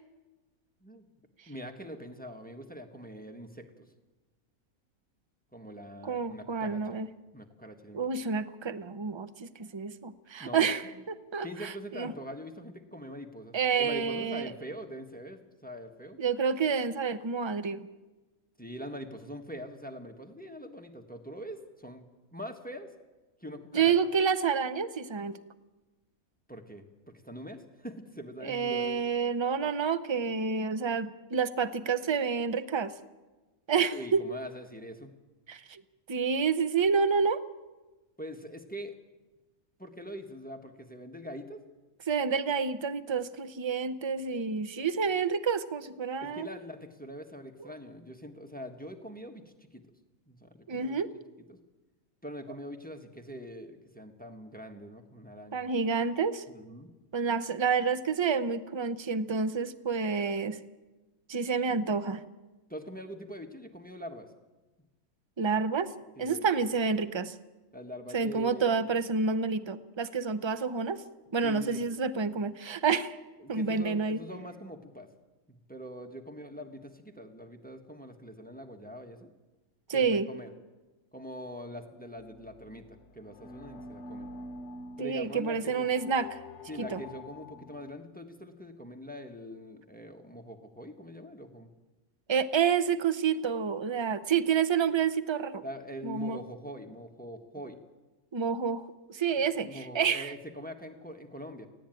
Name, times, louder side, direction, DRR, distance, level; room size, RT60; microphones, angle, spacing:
voice 1, 1.5-3.9 5.5-7.0 7.3-8.0 10.4-10.8 11.4-16.2 18.6-22.0 22.3-22.9 23.4-23.9 26.5-29.0 33.9-35.1 38.2-38.9 39.8-41.6 46.2-49.8 50.3-51.0 51.5-51.6 52.2-55.6 56.5-56.9 62.7-64.3 66.2-66.5 67.7-68.7 71.4-71.8 73.4-75.1 75.5-79.3 79.9-80.5 81.1-84.3 85.0-85.9 86.7-91.7 95.6-97.8 99.4-101.7, equal, 5° left, 5 dB, 1.3 m, -43 dB
voice 2, 6.0-7.1 7.9-10.8 11.3-12.1 13.5-14.5 16.2-17.9 23.7-25.4 28.4-32.9 33.7-34.2 35.5-35.8 36.1-37.4 42.1-46.5 50.7-51.1 55.5-56.4 57.1-60.6 61.3-62.3 65.4-65.9 66.2-67.4 68.1-71.0 71.3-73.2 73.5-74.2 79.9-80.3 85.0-86.3 86.8-87.0 92.3-95.6 96.0-96.4 98.3-100.3, right 5 dB, 30° right, 12 dB, 0.5 m, -29 dB
sound 1, 82.2-88.0, left 2 dB, 55° left, 1.2 m, -47 dB
18.5 x 15.5 x 9.1 m, 1.2 s
omnidirectional pair, 1.6 m